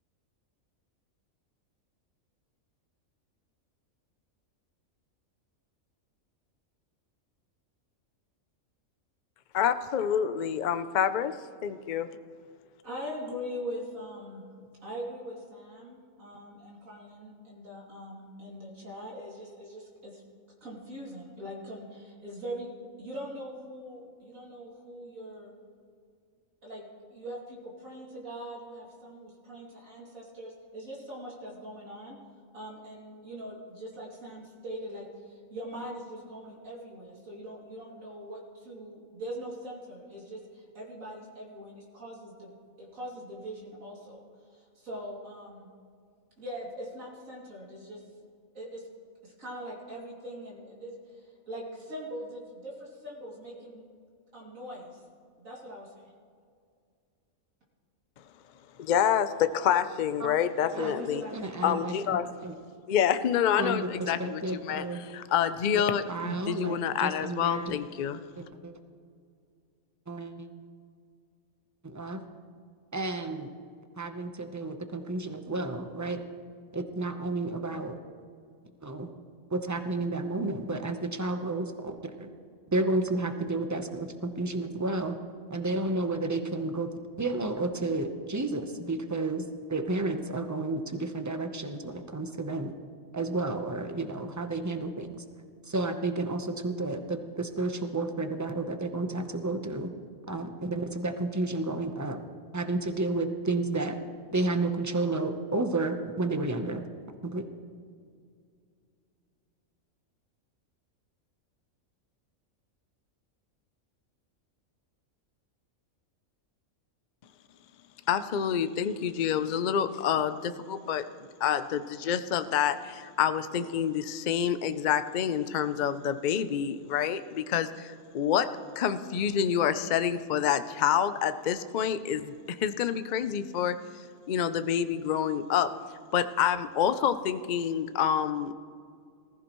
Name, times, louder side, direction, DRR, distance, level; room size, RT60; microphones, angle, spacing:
voice 1, 9.5-11.3 11.6-12.1 58.8-61.2 61.6-62.3 62.9-64.8 65.1-68.2 118.1-121.0 121.4-128.5 128.8-133.8 134.3-135.7 136.1-138.5, left 9 dB, 60° left, 11 dB, 0.5 m, -27 dB
voice 2, 12.8-14.4 14.8-20.2 20.6-22.7 23.0-25.5 26.6-26.8 27.1-32.2 32.5-44.2 44.5-45.7 46.4-48.0 48.5-48.9 49.2-53.8 54.3-55.0 55.4-55.9 60.7-61.5, equal, 75° right, -4 dB, 2.9 m, -42 dB
voice 3, 60.7-62.5 63.6-65.0 66.1-67.8 68.4-68.7 70.1-70.5 71.8-72.2 72.9-73.5 74.0-76.2 76.7-78.0 78.8-79.1 79.5-82.3 82.7-85.2 85.5-86.9 87.2-92.7 93.1-95.2 95.6-99.9 100.3-102.2 102.5-104.0 104.3-106.8 107.2-107.5, right 2 dB, 20° right, 7 dB, 0.6 m, -31 dB
19.5 x 14.5 x 3.0 m, 2.2 s
omnidirectional pair, 1.4 m